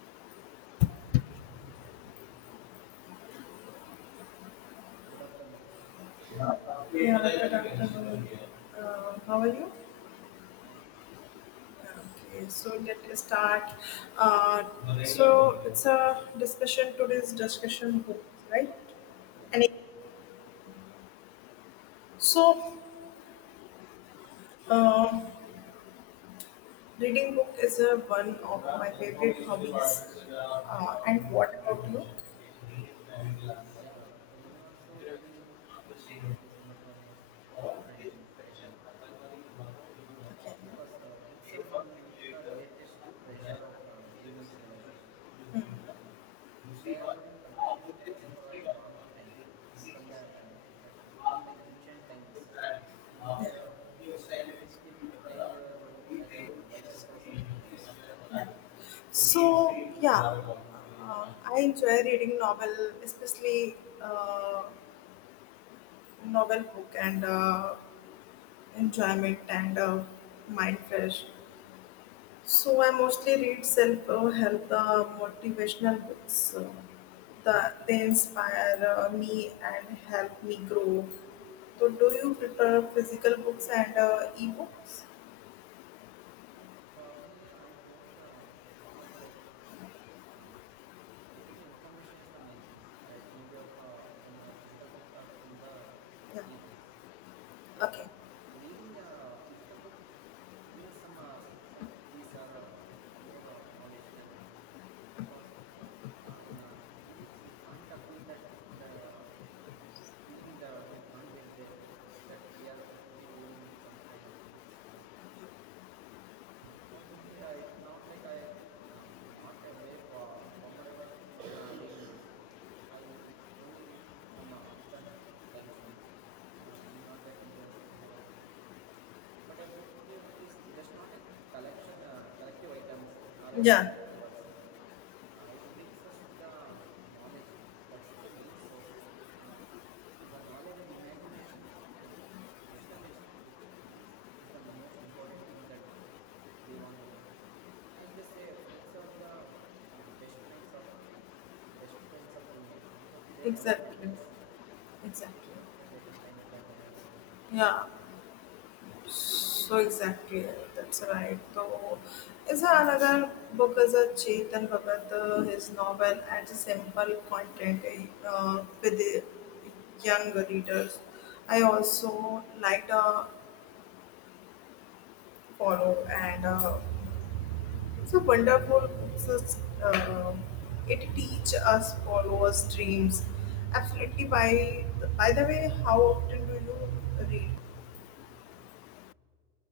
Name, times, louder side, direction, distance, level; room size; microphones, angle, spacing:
voice 1, 5.1-5.7 6.2-6.6 10.6-11.8 12.5-12.9 19.3-19.6 24.1-24.4 31.1-31.4 33.8-35.6 36.0-37.2 37.6-38.8 40.1-45.1 46.7-49.3 49.7-52.6 53.1-53.7 54.3-55.0 55.2-57.9 59.2-59.3 77.2-77.5 86.5-86.7 86.9-88.6 89.0-89.4 90.3-90.6 91.3-95.9 96.4-96.9 97.7-97.9 98.5-99.9 100.6-102.9 103.2-104.6 105.2-105.5 105.8-106.0 106.2-109.9 110.3-111.8 112.3-115.1 116.6-118.5 118.9-122.3 122.9-124.0 124.3-125.2 125.5-126.1 126.5-128.5 129.4-131.2 131.5-134.5 135.3-137.5 137.9-138.9 139.4-139.7 140.2-141.7 142.0-142.2 142.6-144.1 144.4-145.9 146.6-147.3 147.9-149.6 149.9-150.9 151.7-154.2 155.2-157.1 161.8-161.9 186.9-187.0 187.7-187.8, right 4 dB, 60° right, 2.3 m, -52 dB
voice 2, 6.4-8.2 8.8-9.7 12.3-12.9 13.3-18.0 18.5-18.7 19.5-19.7 22.2-22.6 24.7-25.2 27.0-29.9 30.3-32.0 33.2-33.5 36.3-36.4 37.6-37.7 41.7-41.8 47.6-47.7 51.2-51.4 52.6-52.8 53.3-53.5 54.1-54.4 55.4-55.5 58.3-58.4 59.1-60.4 61.0-62.9 63.4-63.7 64.0-64.6 66.2-66.6 66.9-67.7 68.8-70.0 70.5-71.2 72.5-76.0 76.5-76.7 77.5-79.8 80.1-81.1 81.8-84.5 97.8-97.9 133.6-133.9 153.4-153.8 157.5-157.8 159.1-160.5 161.0-162.0 162.5-163.3 163.5-168.0 168.2-169.2 170.0-170.9 171.5-173.3 175.6-176.8 178.1-178.9 179.3-179.4 179.8-180.4 181.2-183.2 183.7-184.8 185.2-186.6, left 19 dB, 45° left, 0.5 m, -27 dB
sound 1, 175.9-187.6, right 16 dB, 45° right, 0.9 m, -34 dB
27.0 x 23.5 x 6.6 m
hypercardioid pair, 100°, 49 cm